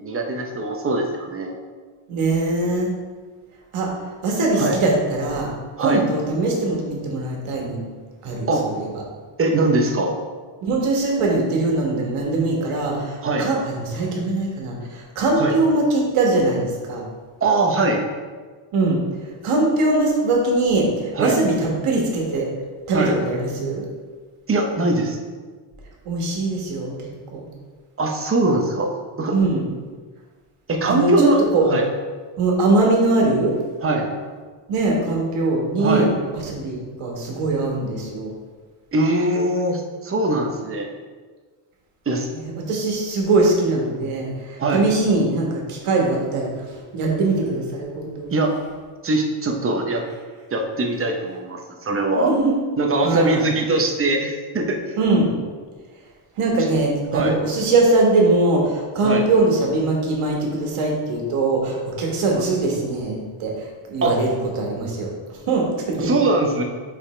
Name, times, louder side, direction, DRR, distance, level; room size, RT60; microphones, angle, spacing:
voice 1, 0.0-1.6 4.6-4.8 5.8-6.0 8.5-8.7 9.4-10.1 13.2-13.5 15.4-15.6 17.4-18.0 21.2-21.4 22.9-23.2 24.5-25.2 28.0-28.9 29.2-29.3 30.7-31.4 31.7-31.8 33.8-34.1 35.8-36.1 38.9-40.9 42.1-42.3 44.6-44.8 48.3-48.6 49.0-50.0 50.5-52.3 52.8-55.0 57.1-57.4 59.0-59.2 64.0-64.2 66.0-66.6, right 2 dB, 25° right, 2 dB, 0.8 m, -21 dB
voice 2, 2.1-2.9 3.7-3.9 4.2-5.5 5.8-7.8 8.2-9.0 10.6-17.0 18.7-19.0 19.4-22.5 22.9-23.8 26.0-27.5 29.3-29.6 30.9-31.7 32.4-33.5 34.7-36.1 36.3-38.3 42.3-48.3 52.1-52.6 53.0-53.4 55.0-55.3 56.4-66.1, right 2 dB, 80° right, -1 dB, 1.6 m, -21 dB
5.4 x 5.1 x 4.3 m, 1.5 s
wide cardioid pair, 160°, 50 cm